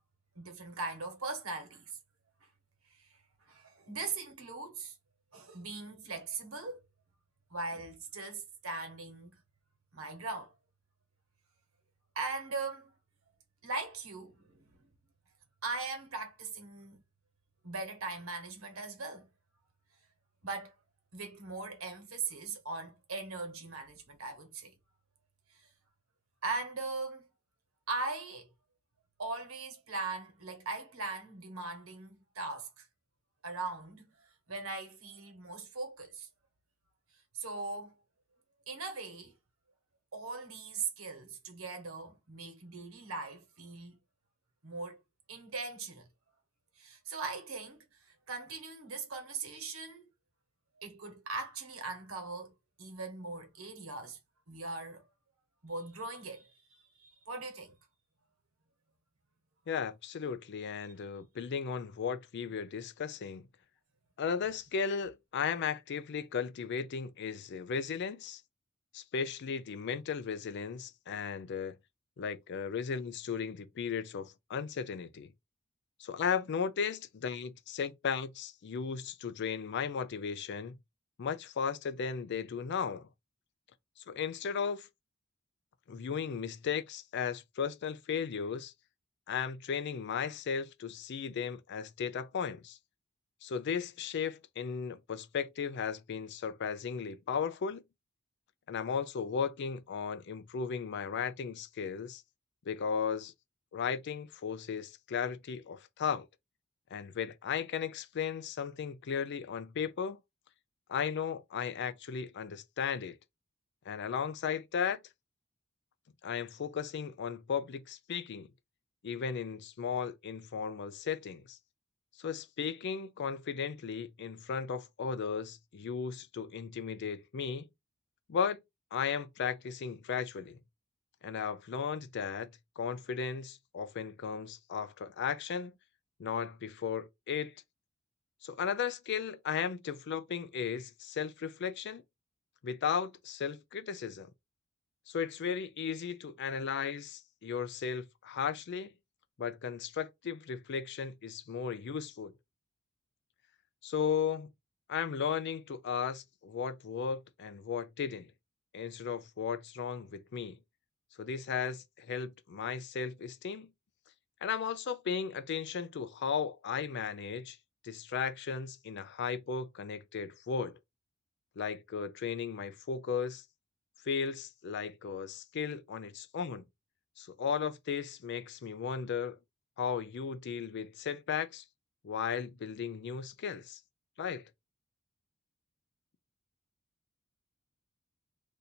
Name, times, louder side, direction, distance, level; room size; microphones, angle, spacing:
voice 1, 0.3-2.0 3.0-3.1 3.5-4.9 5.3-6.8 7.5-9.4 9.9-10.5 12.1-12.9 13.6-14.8 15.6-17.0 17.6-19.3 20.4-20.7 21.1-24.7 25.5-25.6 26.4-27.3 27.9-28.5 29.2-32.8 33.4-36.3 37.3-37.9 38.7-39.3 40.1-44.0 44.6-45.0 45.3-46.1 46.8-50.1 50.8-52.5 52.8-54.2 54.5-55.0 55.6-57.8, right 3 dB, 85° right, 1.3 m, -40 dB
voice 2, 59.7-63.4 64.2-68.4 68.9-71.8 72.2-75.3 76.0-80.7 81.2-83.1 84.1-84.9 85.9-88.7 89.3-92.8 93.4-97.8 98.7-102.2 102.7-103.3 103.7-106.3 106.9-110.2 110.9-113.2 113.9-115.0 116.2-118.5 119.0-121.6 122.2-127.7 128.3-128.6 128.9-130.6 131.2-132.5 132.8-135.7 136.2-137.6 138.4-142.0 142.6-144.3 145.1-148.9 149.4-152.3 153.8-154.5 154.9-158.3 158.7-160.6 161.2-163.7 164.4-167.6 167.8-170.8 171.6-173.4 174.0-176.6 177.2-179.4 179.8-181.6 182.0-183.8 184.2-184.4, left 6 dB, 55° left, 0.4 m, -35 dB
2.7 x 2.6 x 4.2 m
head